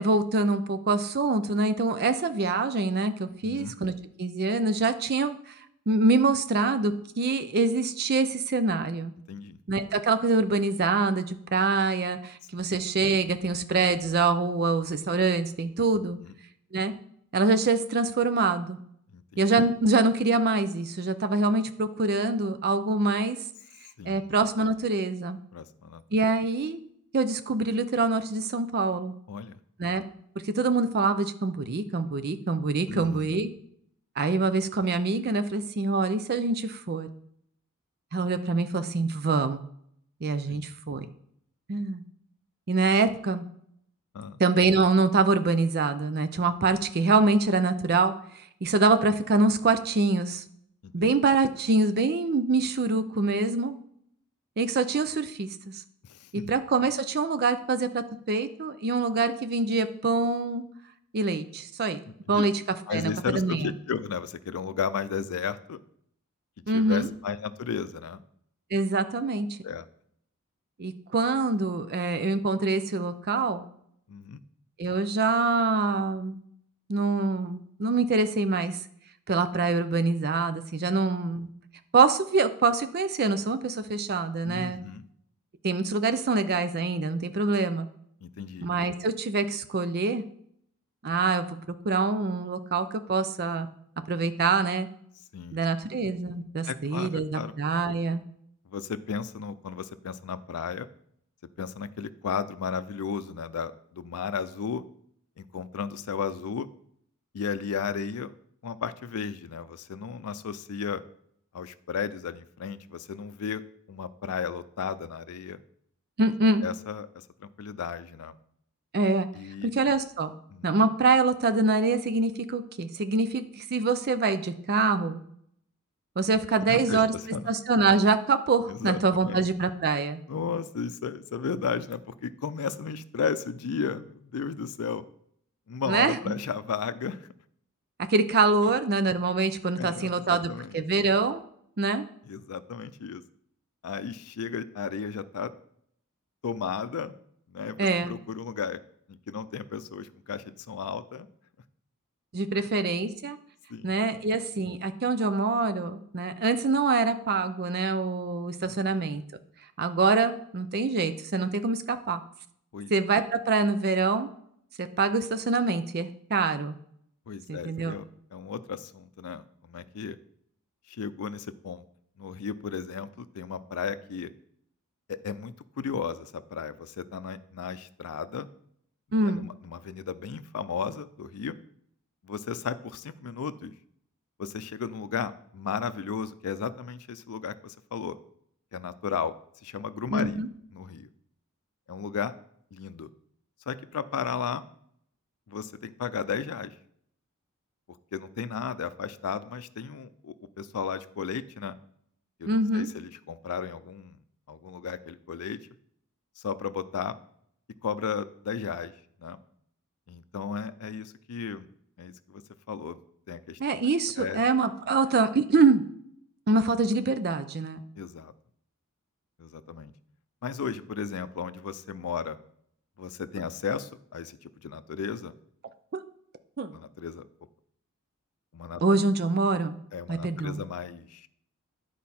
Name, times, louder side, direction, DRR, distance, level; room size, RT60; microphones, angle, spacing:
voice 1, 0.0-5.4 5.9-9.1 9.7-16.2 16.7-16.9 17.3-18.8 19.4-23.4 24.1-25.4 26.1-26.9 27.1-29.1 29.8-30.0 30.6-33.5 34.2-37.1 38.1-39.6 40.2-41.1 41.7-42.0 42.7-43.4 44.4-48.1 48.6-50.4 50.9-53.8 54.6-55.7 56.3-60.6 61.1-62.0 62.3-62.5 62.9-63.7 66.7-67.1 68.7-69.6 70.8-73.6 74.8-76.4 76.9-78.8 79.3-81.5 81.9-84.8 85.6-87.9 88.6-90.2 91.0-91.6 91.8-93.7 94.1-94.9 95.5-98.2 116.2-116.6 118.9-119.3 119.6-120.3 120.6-125.2 126.2-127.1 127.5-130.2 135.9-136.3 138.1-141.4 141.8-142.1 147.8-148.2 152.3-153.4 153.8-159.2 159.8-162.2 162.9-164.3 164.8-166.8 167.5-168.0 179.1-179.5 190.1-190.5 202.5-202.9 213.6-215.8 216.5-217.8 225.9-226.0 226.6-226.7 228.8-229.8 230.1-230.6, right 3 dB, 45° right, 11 dB, 0.6 m, -25 dB
voice 2, 3.4-3.8 9.3-9.6 12.6-12.7 15.9-16.3 19.1-19.4 24.0-24.3 25.5-26.0 29.3-29.5 32.9-33.4 40.5-40.7 44.1-44.4 50.8-51.1 56.0-56.5 62.1-62.5 62.9-65.8 66.7-68.2 69.6-69.9 74.1-74.4 80.9-81.0 84.4-85.1 88.2-88.7 95.3-95.6 96.7-97.5 97.8-97.9 98.7-100.9 101.6-104.8 105.4-106.7 107.3-108.3 108.6-111.0 111.5-113.6 113.9-115.6 116.6-118.4 119.3-119.7 120.5-120.7 126.7-127.0 127.3-127.4 128.7-129.4 130.3-135.1 135.7-137.3 139.8-140.8 142.3-143.2 143.8-145.5 146.4-147.1 147.5-148.8 149.1-151.3 152.6-152.7 153.7-154.3 158.6-158.9 162.7-162.9 167.3-168.0 168.3-170.2 170.9-171.8 172.2-174.3 175.1-178.5 179.3-181.6 182.2-183.7 184.4-188.2 188.7-189.3 189.6-190.4 190.7-191.1 191.9-192.3 192.7-193.1 193.7-194.6 195.5-196.7 198.1-201.8 202.4-204.2 204.5-205.6 206.4-207.1 207.8-208.9 209.2-209.4 210.1-211.7 212.0-212.4 212.7-213.0 213.3-213.8 214.2-214.4 218.0-218.3 219.4-219.9 220.4-222.4 223.0-225.3 226.7-227.3 228.5-228.8 229.9-231.3, left 6 dB, 85° left, 15 dB, 0.4 m, -34 dB
10.5 x 4.6 x 4.2 m, 0.67 s
head